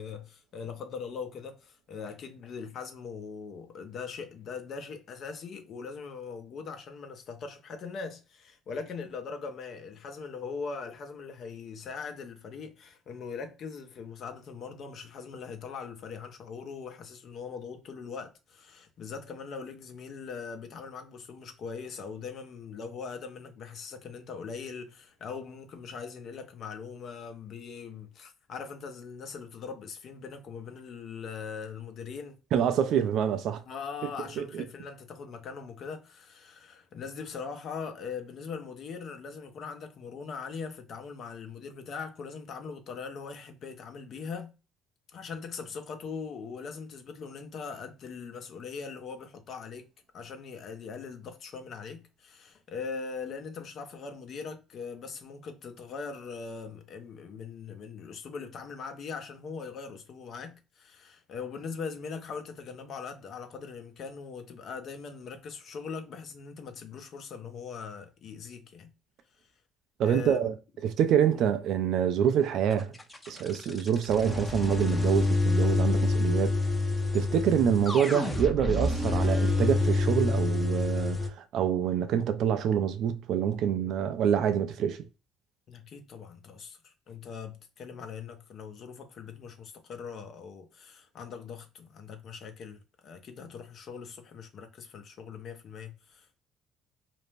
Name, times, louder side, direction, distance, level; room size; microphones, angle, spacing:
voice 1, 0.0-32.4 33.7-44.5 45.1-49.9 50.1-68.9 70.0-70.5 71.4-71.5 85.7-96.4, left 5 dB, 55° left, 0.7 m, -41 dB
voice 2, 32.5-33.6 34.4-34.6 70.0-70.5 70.8-72.9 73.3-76.5 77.1-85.0, right 8 dB, 65° right, 0.4 m, -26 dB
sound 1, 72.7-81.3, left 3 dB, 15° left, 0.6 m, -27 dB
2.5 x 2.1 x 3.0 m
supercardioid pair, 80°, 0 cm